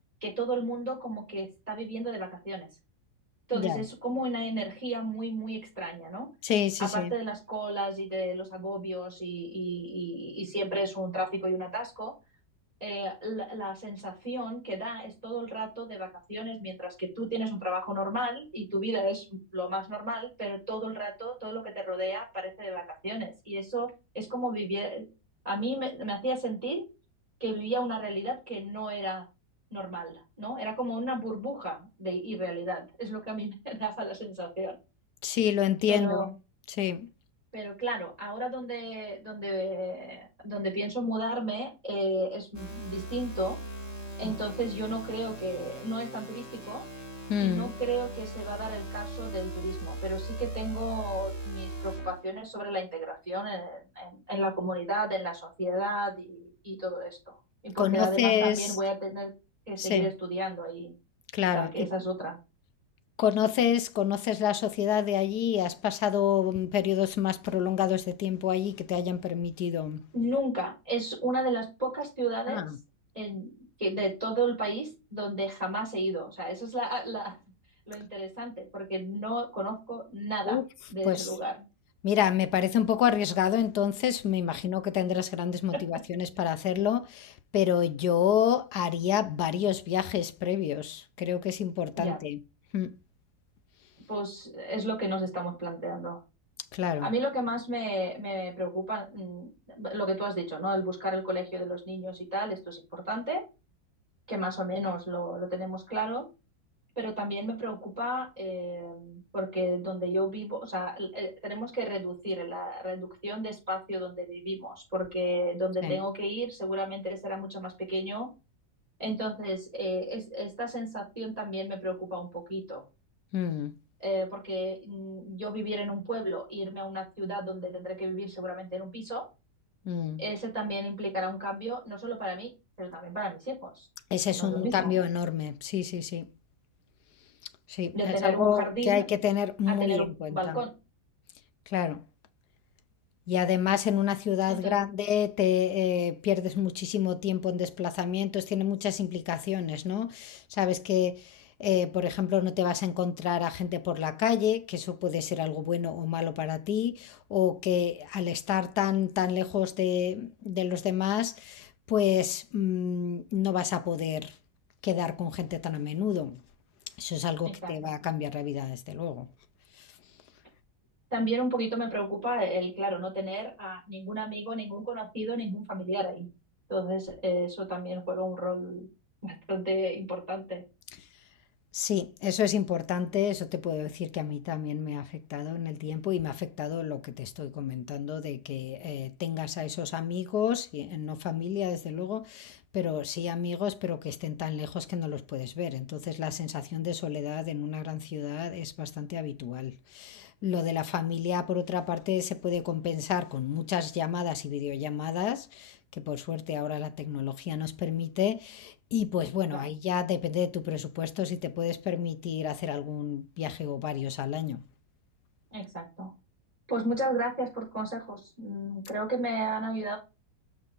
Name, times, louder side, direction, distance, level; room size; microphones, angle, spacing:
voice 1, 0.2-2.7 3.5-6.3 6.8-12.1 12.8-23.9 24.1-25.0 25.4-26.8 27.4-29.2 29.7-34.7 35.9-36.3 37.5-43.6 44.2-46.8 47.4-57.2 57.6-59.3 59.7-60.9 61.5-62.4 70.1-72.6 73.1-77.4 77.9-80.6 80.9-81.7 85.7-85.8 92.0-92.2 94.1-96.2 97.0-103.4 104.3-106.2 107.0-118.3 119.0-122.8 124.0-129.2 130.2-132.5 132.8-133.9 134.3-134.9 137.9-139.0 139.7-140.7 144.5-144.8 167.4-167.7 171.1-176.3 176.7-178.9 179.2-180.6 209.5-209.7 215.5-216.1 216.7-220.0, right 1 dB, 20° right, 5.0 m, -33 dB
voice 2, 3.5-3.8 6.4-7.1 35.2-36.3 36.7-37.1 44.2-44.3 47.3-47.7 57.8-58.8 59.8-60.1 61.3-61.9 63.2-70.0 72.5-72.8 80.4-80.6 81.0-81.4 82.0-92.4 92.7-92.9 96.7-97.1 115.8-116.0 123.3-123.7 129.8-130.2 134.1-136.3 137.7-140.6 141.7-142.0 143.3-164.3 164.8-166.4 167.0-169.3 169.8-169.9 181.7-214.6, left 10 dB, 70° left, 1.2 m, -29 dB
sound 1, 42.5-52.3, right 1 dB, 10° left, 3.7 m, -39 dB
7.2 x 6.4 x 3.7 m
omnidirectional pair, 1.9 m